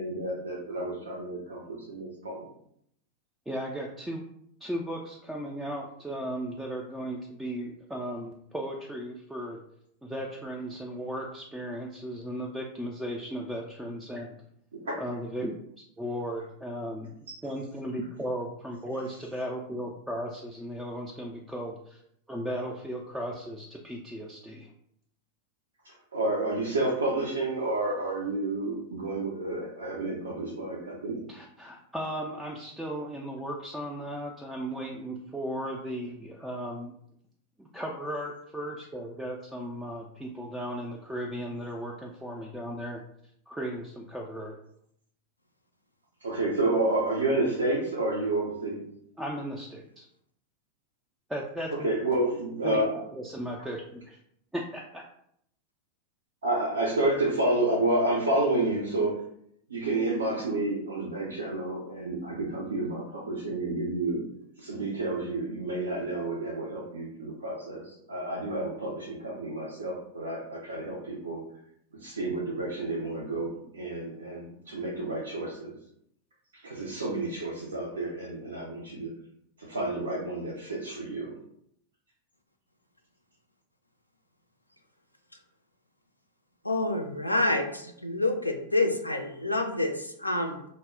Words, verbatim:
that, that, that I was trying to accomplish in this fall. Yeah, I got two two books coming out um, that are going to be um, poetry for veterans and war experiences and the victimization of veterans and uh, the victims of war. Um, one's going to be called From Boys to Battlefield Crosses, and the other one's going to be called From Battlefield Crosses to P T S D. Are, are you self-publishing, or are you going uh, having it published by a company? Um, I'm still in the works on that. I'm waiting for the um, cover art first. I've got some uh, people down in the Caribbean that are working for me down there, creating some cover art. Okay, so are you in the States or are you overseas? I'm in the States. That, that's okay. Well, uh, in my picture. I, I started to follow. Well, I'm following you, so you can inbox me on the back channel, and I can talk to you about publishing and give you some details you, you may not know, and that will help you through the process. I, I do have a publishing company myself, but I, I try to help people see what direction they want to go in and to make the right choices, because there's so many choices out there, and, and I want you to, to find the right one that fits for you. All right, look at this. I love this. Um,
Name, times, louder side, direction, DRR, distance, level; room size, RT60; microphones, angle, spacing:
voice 1, 0.0-2.5 14.7-14.9 25.8-31.2 46.2-48.8 51.8-52.9 56.4-59.1 59.7-64.2 64.6-71.4 72.0-75.7 76.5-79.1 79.7-81.3, right 2 dB, 70° right, -3 dB, 0.5 m, -30 dB
voice 2, 3.5-4.2 4.6-9.6 10.0-14.3 15.0-15.6 16.0-17.1 17.4-22.0 22.3-24.7 31.3-36.9 37.6-43.0 43.5-44.6 49.2-50.1 51.3-51.9 52.6-52.8 53.1-54.2 54.5-55.0, equal, 5° right, -2 dB, 0.3 m, -36 dB
voice 3, 86.6-90.6, left 2 dB, 85° left, 4 dB, 0.3 m, -28 dB
2.0 x 2.0 x 3.6 m, 0.71 s
figure-of-eight pair, 90°, 0 cm